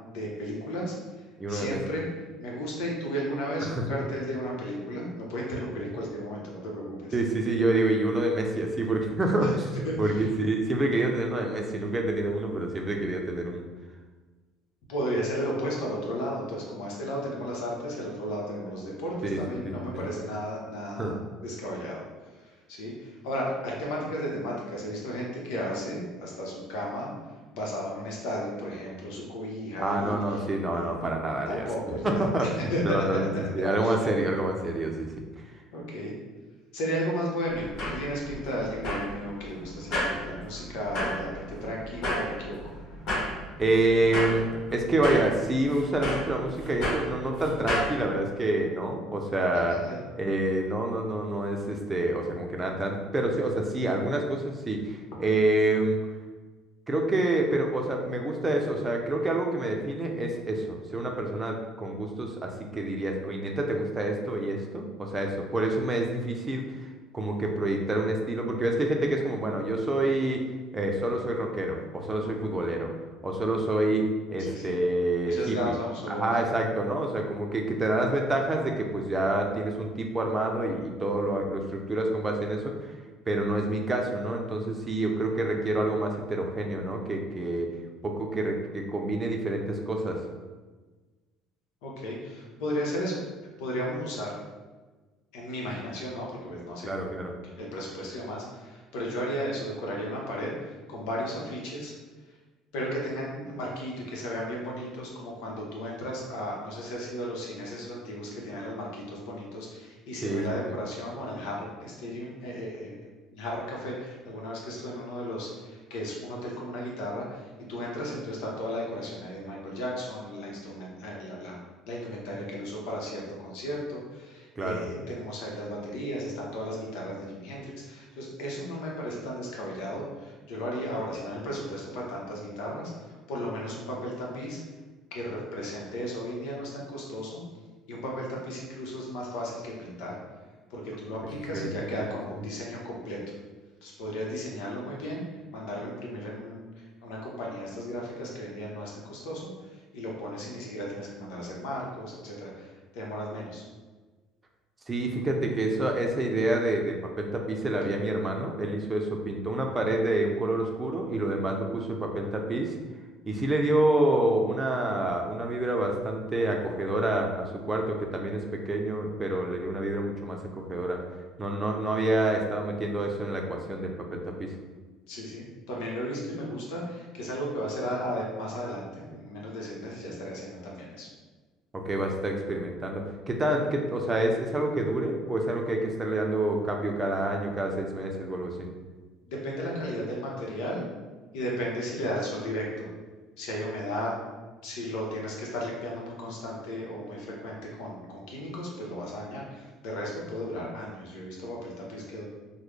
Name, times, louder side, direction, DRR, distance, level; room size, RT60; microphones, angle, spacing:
voice 1, 0.1-1.0 1.5-2.1 2.4-7.1 9.4-9.5 9.8-10.3 14.9-22.0 22.3-27.1 27.5-30.9 31.5-33.5 33.8-34.0 35.7-36.1 36.7-42.7 49.7-50.0 74.5-74.7 75.2-76.4 91.8-93.2 93.6-94.3 95.3-96.9 97.6-101.9 102.7-121.6 121.9-134.6 135.1-137.4 137.9-140.2 140.7-143.2 143.8-145.2 145.5-153.6 175.1-181.1 189.2-190.8 191.3-192.9 193.4-194.1 194.6-202.2, equal, 85° left, -2 dB, 0.9 m, -34 dB
voice 2, 1.4-1.8 3.6-4.0 7.1-13.6 19.2-20.0 21.0-21.2 29.8-32.5 32.8-35.1 43.6-49.8 50.2-56.0 56.9-66.9 67.1-70.4 70.7-72.9 73.2-75.8 76.1-82.9 83.3-87.7 88.0-90.2 96.8-97.3 110.2-110.8 124.6-124.9 141.5-141.7 142.0-142.4 154.9-162.8 163.3-171.0 171.4-174.6 181.7-188.7, right 1 dB, 20° right, 2 dB, 0.5 m, -28 dB
sound 1, 37.5-47.9, left 1 dB, 65° left, 1.4 m, -33 dB
3.9 x 2.1 x 3.2 m, 1.3 s
cardioid pair, 110°, 0 cm